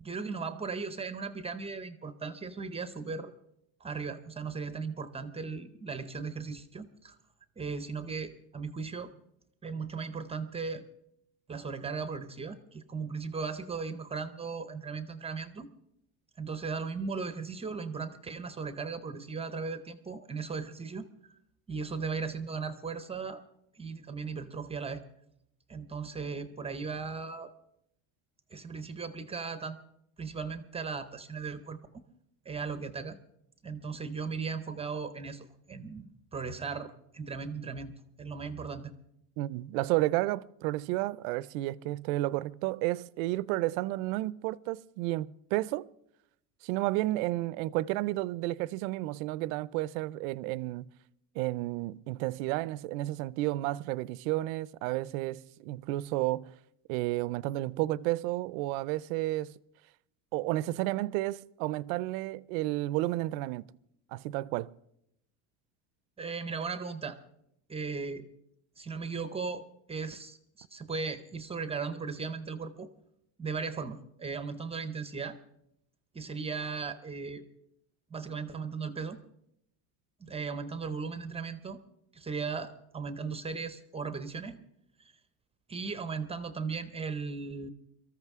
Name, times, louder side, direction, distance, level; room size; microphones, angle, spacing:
voice 1, 0.0-3.3 3.8-7.2 7.6-9.1 9.6-10.8 11.5-15.7 16.4-21.1 21.7-23.4 23.7-25.0 25.7-27.5 28.5-29.8 30.2-31.8 32.4-33.2 33.6-38.9 66.2-67.2 67.7-68.3 68.8-72.9 73.4-75.4 76.1-77.4 78.1-79.2 80.2-81.8 82.1-84.6 85.0-85.1 85.7-87.7, right 5 dB, 15° right, 0.7 m, -37 dB
voice 2, 39.4-45.9 46.6-50.9 51.4-56.5 56.9-59.5 60.3-63.7 64.1-64.7, right 17 dB, 85° right, 0.6 m, -32 dB
23.5 x 14.0 x 3.6 m
cardioid pair, 145°, 40 cm